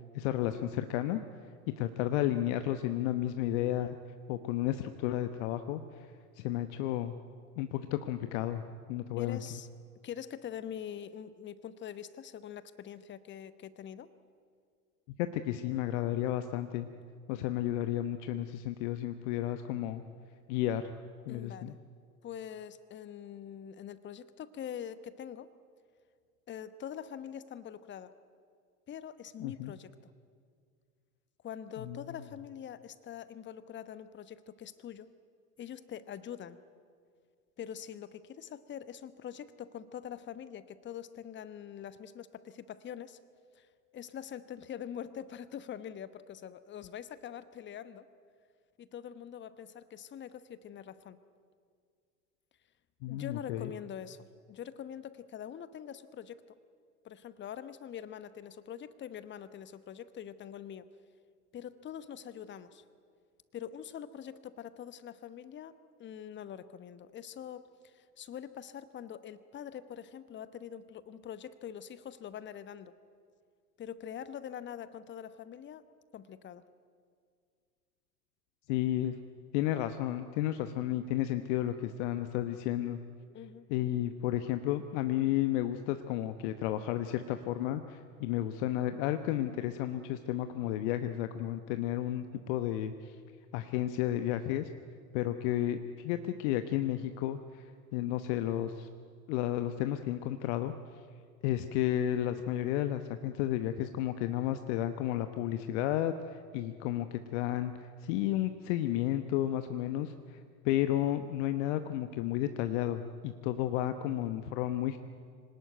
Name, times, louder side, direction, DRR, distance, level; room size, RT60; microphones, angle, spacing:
voice 1, 0.1-1.2 1.8-4.0 4.3-5.8 6.4-7.1 7.6-8.6 8.9-9.4 15.3-16.9 17.3-20.0 20.5-20.9 21.3-21.7 29.4-29.7 31.8-32.0 53.0-53.7 78.7-79.1 79.5-83.0 83.7-93.1 93.5-94.7 95.1-95.8 96.0-97.6 97.9-98.9 99.3-100.7 101.4-110.4 110.6-115.0, left 12 dB, 50° left, 10 dB, 1.1 m, -32 dB
voice 2, 9.2-9.7 10.0-14.1 21.3-21.8 22.2-25.5 26.5-28.1 28.9-29.9 31.4-35.1 35.6-36.6 37.6-43.2 43.5-43.7 43.9-48.1 48.8-51.2 53.1-56.6 57.0-60.8 61.5-62.8 63.5-72.9 73.8-75.8 76.1-76.6 83.3-83.7, left 9 dB, 25° left, 15 dB, 1.1 m, -44 dB
25.0 x 18.5 x 9.3 m, 2.1 s
figure-of-eight pair, 75°, 46 cm